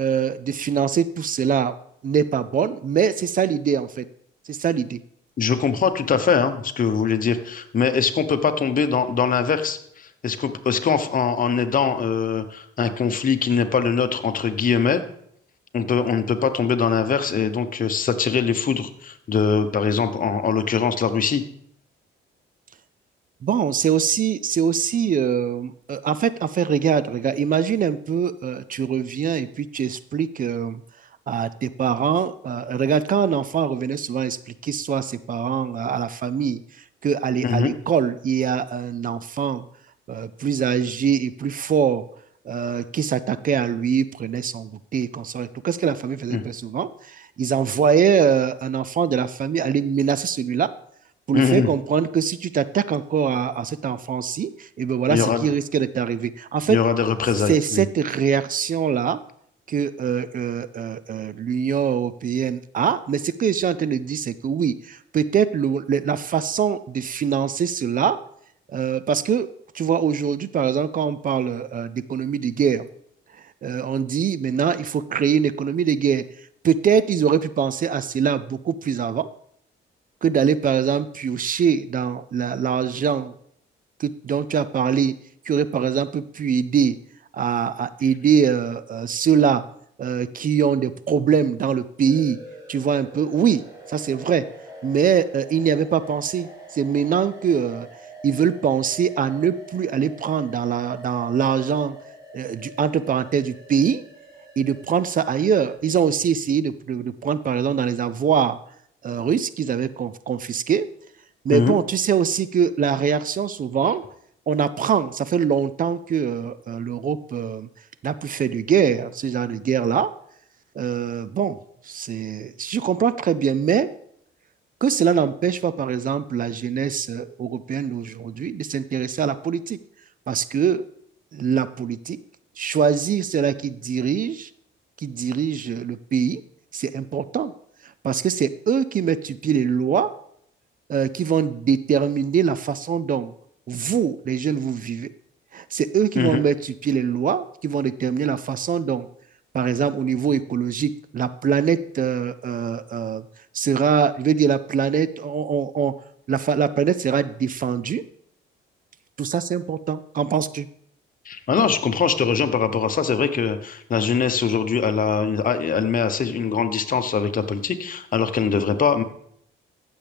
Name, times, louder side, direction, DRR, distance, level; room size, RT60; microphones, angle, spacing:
voice 1, 0.0-1.7 2.0-4.1 4.5-5.0 23.4-30.8 31.3-36.6 37.0-39.6 40.1-42.1 42.4-50.7 51.3-56.8 57.5-59.2 59.7-68.2 68.7-69.5 69.7-72.9 73.6-76.2 76.6-79.3 80.2-83.3 84.0-85.1 85.5-87.0 87.3-89.6 90.0-92.4 92.7-93.6 93.9-94.5 94.8-97.9 98.2-102.0 102.3-104.0 104.6-108.6 109.0-110.9 111.4-114.0 114.5-117.7 118.0-120.1 120.8-121.6 121.8-123.9 124.8-129.8 130.3-130.8 131.3-132.2 132.6-134.5 135.0-136.4 136.7-137.5 137.8-140.1 140.9-143.3 143.7-145.1 145.5-149.1 149.5-153.3 153.5-155.9 156.3-158.0 159.2-160.7, right 7 dB, 45° right, 16 dB, 0.5 m, -23 dB
voice 2, 5.4-15.0 15.7-21.4 37.4-37.7 46.3-46.4 51.3-51.7 55.1-55.5 56.7-57.8 111.5-111.8 146.2-146.4 161.2-169.0, left 6 dB, 45° left, 9 dB, 1.0 m, -22 dB
sound 1, 92.1-105.8, right 2 dB, 20° right, 4.2 m, -43 dB
15.0 x 7.1 x 3.4 m, 0.68 s
cardioid pair, 90°, 20 cm